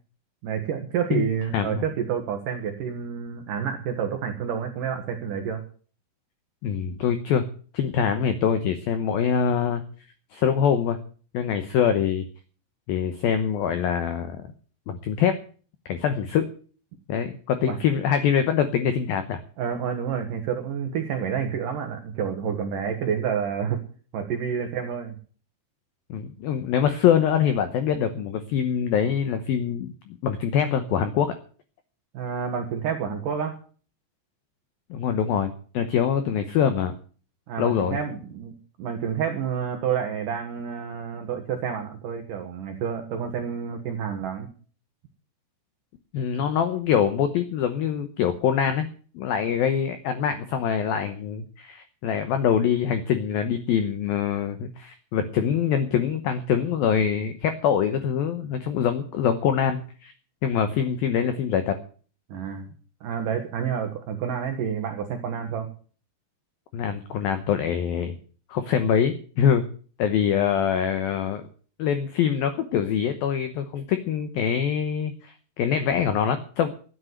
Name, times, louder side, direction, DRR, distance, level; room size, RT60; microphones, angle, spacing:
voice 1, 0.4-5.6 17.7-17.8 19.6-23.8 24.1-25.2 32.1-33.6 37.5-38.5 38.8-44.5 62.3-62.7 63.0-65.7, right 7 dB, 65° right, 4 dB, 2.3 m, -29 dB
voice 2, 6.6-7.4 7.7-9.8 10.3-11.0 11.3-12.2 12.9-14.4 14.9-15.4 15.9-16.5 17.1-19.4 26.1-31.3 34.9-36.9 37.6-38.0 46.1-48.9 49.1-60.1 60.4-61.8 66.7-68.2 68.5-69.6 70.0-71.4 71.8-76.7, left 8 dB, 85° left, 9 dB, 2.1 m, -24 dB
13.5 x 9.7 x 7.9 m, 0.42 s
omnidirectional pair, 5.7 m